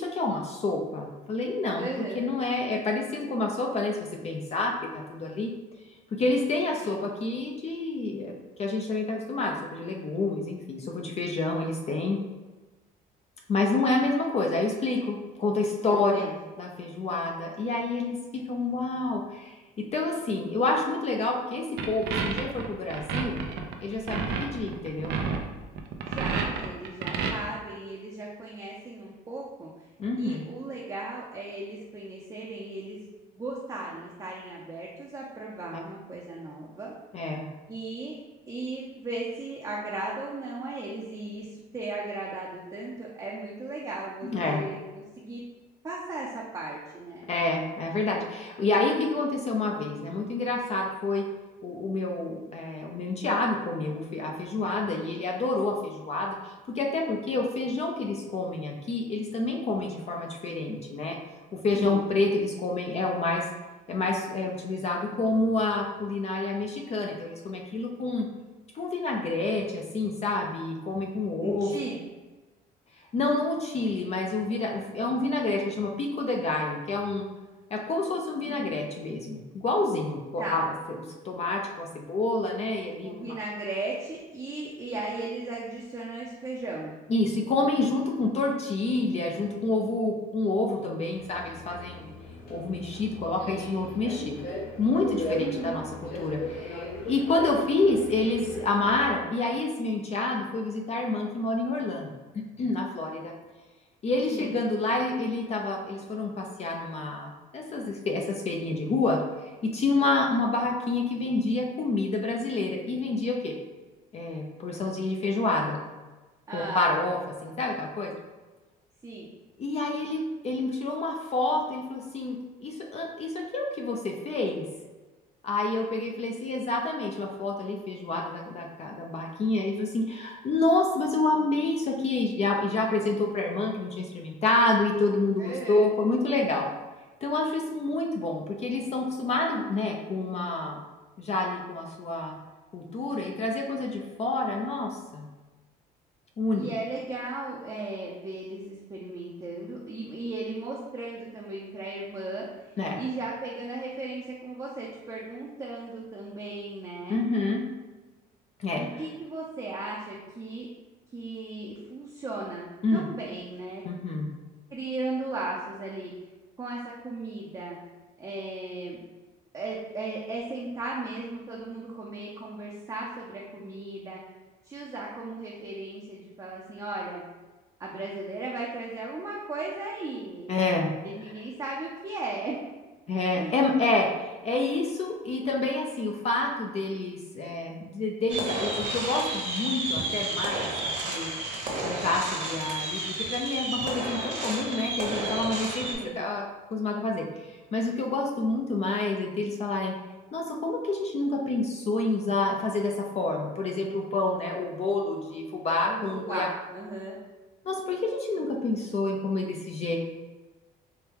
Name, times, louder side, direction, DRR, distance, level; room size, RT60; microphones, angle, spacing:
voice 1, 0.0-1.9 2.1-4.0 4.2-5.5 6.1-8.3 8.6-12.2 13.5-16.3 16.6-18.2 18.5-19.5 19.9-23.4 23.8-25.2 30.0-30.4 37.1-37.5 44.2-44.6 47.3-51.2 51.6-61.2 61.5-63.4 63.9-68.3 68.7-71.9 73.1-77.2 77.7-83.4 87.1-92.1 92.5-94.5 94.8-103.3 104.0-113.6 114.1-115.8 116.5-118.1 119.6-124.7 125.4-136.7 137.2-140.8 141.2-142.4 142.7-145.3 146.4-146.7 152.8-153.0 157.1-157.6 158.6-159.0 162.8-163.1 163.9-164.3 180.5-180.9 183.1-191.3 191.8-195.9 196.2-196.5 196.7-199.9 200.3-206.5 207.6-210.0, left 2 dB, 40° left, 1 dB, 0.5 m, -28 dB
voice 2, 1.8-2.3 6.8-7.0 15.8-16.3 26.0-29.7 30.2-36.9 37.7-38.2 38.5-45.4 45.8-47.3 61.7-62.0 71.4-71.9 78.5-78.8 80.4-80.6 83.0-86.9 95.4-95.8 104.3-104.5 116.5-117.1 119.0-119.3 135.4-135.9 146.6-157.2 158.7-160.7 161.1-163.8 164.7-166.1 166.6-167.8 168.2-169.0 169.5-174.2 174.6-177.2 177.8-180.6 181.0-182.6 183.3-183.6 195.9-196.2 205.8-207.2, right 2 dB, 20° right, -4 dB, 0.6 m, -36 dB
sound 1, 21.8-27.3, right 5 dB, 75° right, 0.5 m, -30 dB
Subway metro underground, 91.1-99.1, left 2 dB, 60° left, 1.1 m, -37 dB
sound 2, 188.3-195.9, right 2 dB, 45° right, 1.0 m, -31 dB
4.6 x 2.2 x 3.4 m, 1.2 s
cardioid pair, 110°, 17 cm